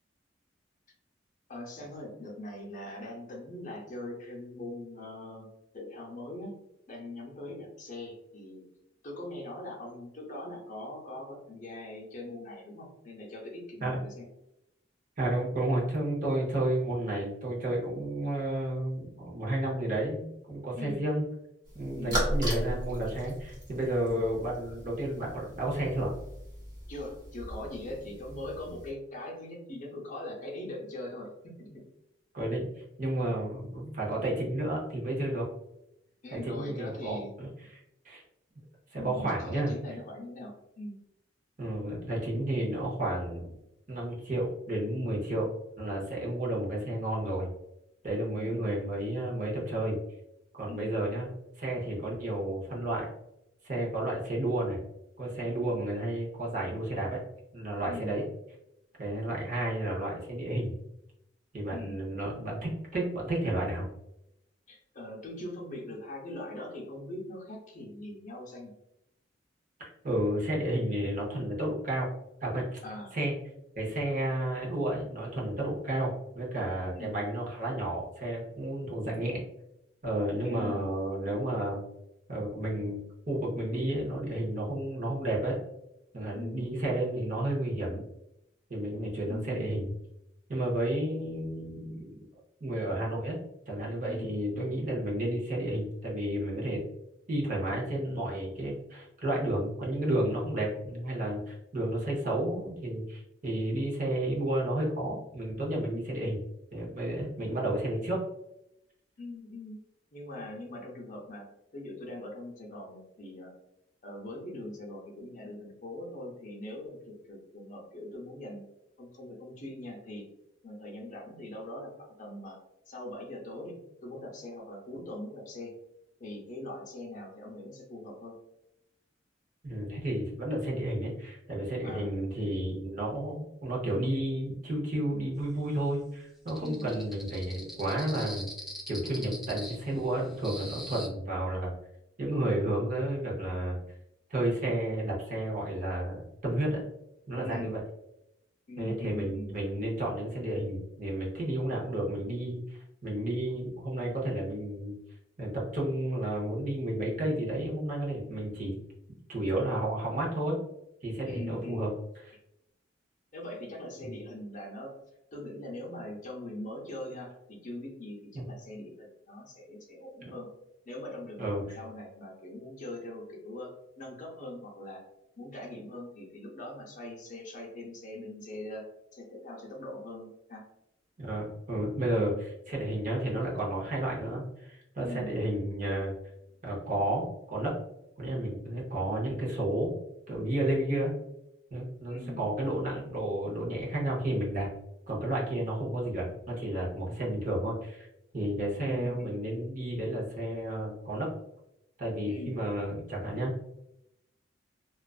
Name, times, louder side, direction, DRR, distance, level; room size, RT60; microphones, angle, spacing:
voice 1, 1.5-6.5 6.9-8.7 9.0-14.3 20.8-21.0 22.0-22.2 26.9-31.8 36.2-37.3 39.0-41.0 50.7-50.9 55.6-55.7 57.9-58.1 61.7-62.0 64.7-68.7 72.8-73.2 76.9-77.2 80.4-80.8 86.3-86.7 89.2-89.7 94.1-94.3 109.2-109.8 110.1-111.5 111.7-113.5 114.0-118.6 119.0-120.2 120.6-122.6 122.9-123.7 124.0-125.7 126.2-128.4 131.8-132.1 136.6-136.9 147.4-147.8 148.7-149.6 161.3-162.0 163.3-164.9 165.3-170.5 170.9-175.0 175.4-178.9 179.1-180.6 185.0-185.3 192.1-192.5 198.8-199.5 202.3-202.6, left 1 dB, 45° left, -2 dB, 0.6 m, -42 dB
voice 2, 15.2-21.2 21.7-26.1 32.3-35.5 36.3-38.2 38.9-39.7 41.6-43.6 43.9-45.5 45.8-47.5 48.0-50.0 50.5-51.3 51.6-53.1 53.6-54.8 55.2-57.2 57.5-58.3 59.0-60.8 61.5-63.9 69.8-72.1 72.4-72.8 73.1-73.3 73.8-79.4 80.0-81.8 82.3-83.0 83.3-85.6 86.1-88.0 88.7-89.9 90.5-92.2 92.6-93.4 93.7-96.8 97.3-106.4 106.7-108.2 129.6-138.5 138.9-141.7 142.2-143.8 144.3-146.8 147.3-147.8 148.8-154.9 155.4-158.8 159.1-160.6 161.0-161.9 168.3-168.4 170.2-170.3 171.4-171.8 181.2-186.1 186.6-187.8 188.2-190.0 190.3-191.1 191.7-194.7 195.1-198.1 198.3-201.3 202.0-203.5, right 1 dB, 45° right, -4 dB, 0.8 m, -32 dB
sound 1, 21.7-28.9, equal, 25° right, 1.0 m, -36 dB
sound 2, 136.5-141.1, equal, ahead, 0.4 m, -42 dB
2.4 x 2.4 x 2.3 m, 0.83 s
head